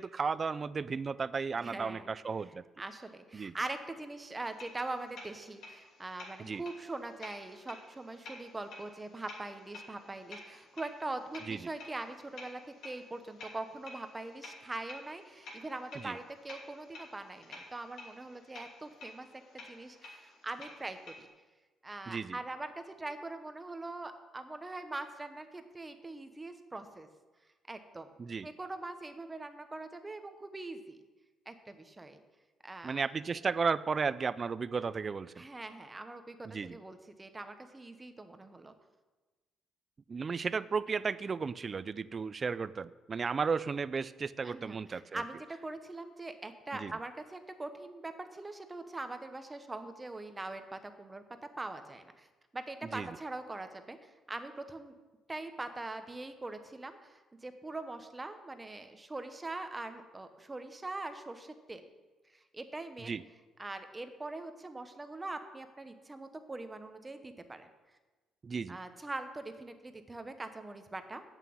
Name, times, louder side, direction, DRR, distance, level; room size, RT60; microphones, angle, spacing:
voice 1, 0.0-2.6 3.3-3.5 6.4-6.6 11.5-11.6 16.0-16.2 22.1-22.4 28.2-28.5 32.8-35.4 36.5-36.8 40.1-45.2 46.7-46.9 52.8-53.2 63.0-63.2 68.4-68.8, right 5 dB, 30° right, 17 dB, 0.4 m, -34 dB
voice 2, 1.6-2.1 2.8-19.3 19.5-21.3 21.8-27.1 27.7-28.1 28.4-31.0 31.5-32.2 32.6-33.0 35.4-38.7 44.4-51.2 51.6-52.3 52.5-54.9 55.3-61.9 62.5-63.2 63.6-67.7 68.7-71.2, right 2 dB, 15° right, 8 dB, 0.9 m, -42 dB
sound 1, 4.4-21.2, left 2 dB, 65° left, 2.7 m, -52 dB
8.2 x 7.4 x 8.7 m, 1.2 s
cardioid pair, 120°, 0 cm